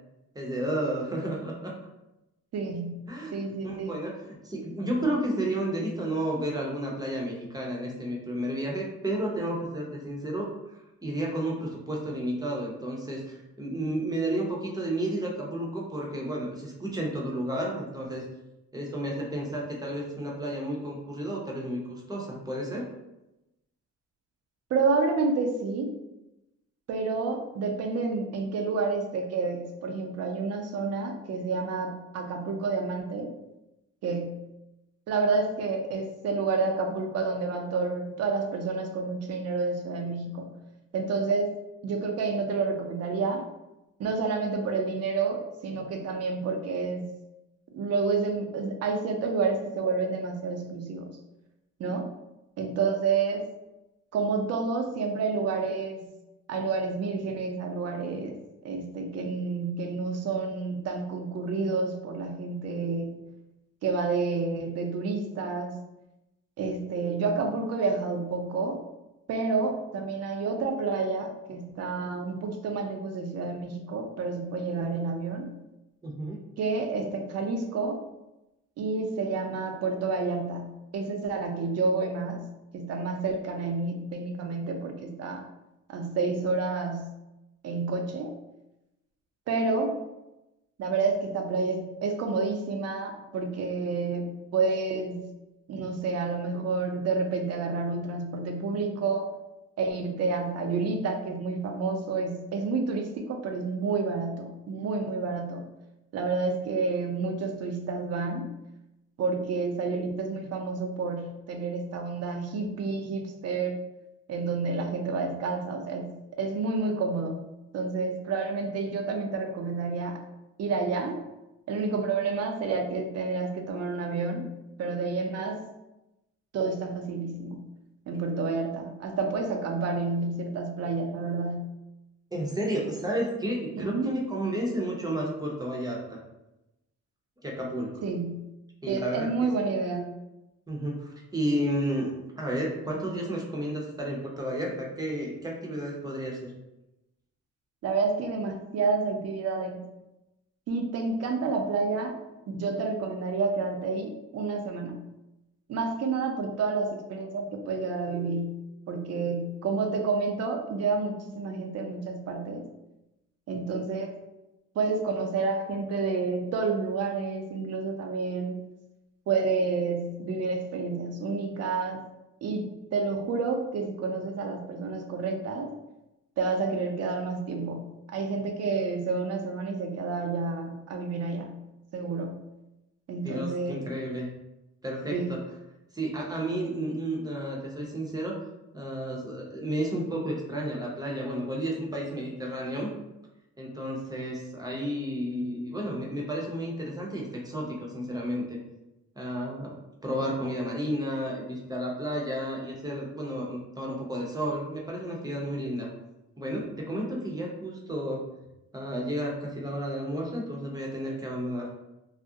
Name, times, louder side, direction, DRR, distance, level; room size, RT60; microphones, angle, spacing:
voice 1, 0.3-1.7 3.1-3.3 3.6-10.5 11.0-18.2 18.7-22.9 76.0-76.4 132.3-136.2 137.4-138.0 138.8-139.3 140.7-146.5 183.2-184.3 184.8-185.4 185.9-188.4 188.7-192.9 193.6-198.6 199.2-205.9 206.4-208.2 208.7-211.7, right 1 dB, 15° right, -2 dB, 0.6 m, -32 dB
voice 2, 2.5-3.0 3.3-3.9 24.7-25.9 26.9-33.3 34.0-34.5 35.1-40.6 40.9-41.5 41.8-43.4 44.0-47.2 47.7-51.2 51.8-52.1 52.6-53.5 54.1-56.1 56.5-58.4 58.6-63.2 63.8-65.8 66.6-68.8 69.3-75.6 76.6-78.0 78.8-85.5 85.9-87.1 87.6-88.3 89.5-89.9 90.8-95.3 95.7-99.3 99.8-105.7 106.1-108.6 109.2-113.8 114.3-117.4 117.7-120.2 120.6-121.2 121.7-125.6 126.5-127.7 128.1-131.7 133.7-134.1 138.0-138.5 138.9-140.1 147.8-149.9 150.7-152.2 152.5-155.1 155.7-162.7 163.5-164.2 164.8-168.6 169.3-172.0 172.4-175.7 176.4-181.6 181.9-182.4 183.1-183.8 185.1-185.4, right 4 dB, 55° right, 4 dB, 0.5 m, -29 dB
2.4 x 2.0 x 2.6 m, 0.93 s
cardioid pair, 90°, 30 cm